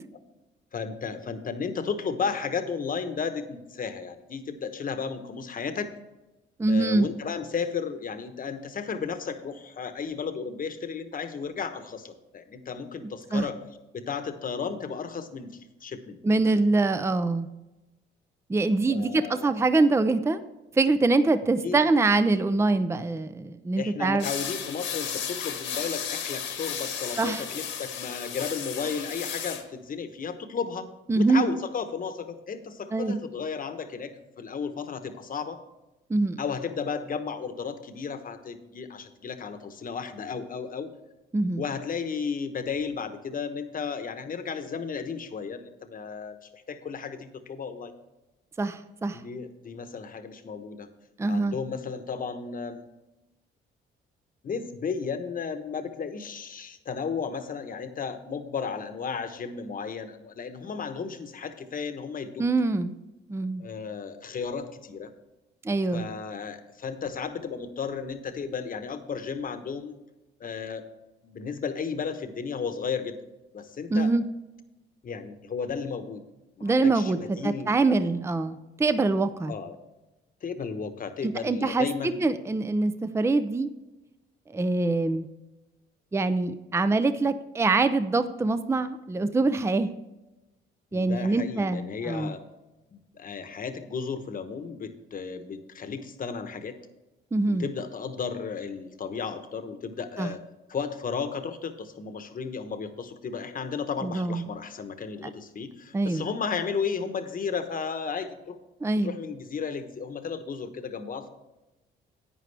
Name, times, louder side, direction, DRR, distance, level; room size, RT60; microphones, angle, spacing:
voice 1, 0.7-5.9 6.7-13.6 13.9-16.4 18.9-19.5 21.6-21.8 23.8-30.9 31.1-35.6 36.4-40.9 41.6-47.9 49.1-50.9 51.3-52.9 54.4-62.4 63.6-65.1 65.9-70.0 70.4-70.9 71.2-73.2 73.5-74.1 75.0-76.2 76.6-77.7 79.5-79.7 80.4-82.2 90.9-92.4 92.9-96.8 97.5-100.4 100.7-108.6 109.0-111.3, left 5 dB, 45° left, 9 dB, 1.1 m, -34 dB
voice 2, 6.6-7.1 13.0-13.5 16.2-17.5 18.5-20.4 20.7-24.3 27.2-27.4 31.1-31.5 32.9-33.2 36.1-36.4 41.3-41.6 48.6-49.2 51.2-51.6 62.4-63.0 63.3-63.6 65.6-66.1 73.9-74.2 76.6-79.5 81.2-83.7 84.5-85.3 86.1-89.9 90.9-92.3 97.3-97.7 100.2-100.3 104.0-104.4 105.2-105.3 105.9-106.3 108.8-109.1, right 3 dB, 15° right, 11 dB, 0.5 m, -24 dB
sound 1, 24.2-29.6, left 8 dB, 75° left, 1.6 m, -34 dB
11.0 x 8.9 x 3.4 m, 1.0 s
cardioid pair, 90°, 20 cm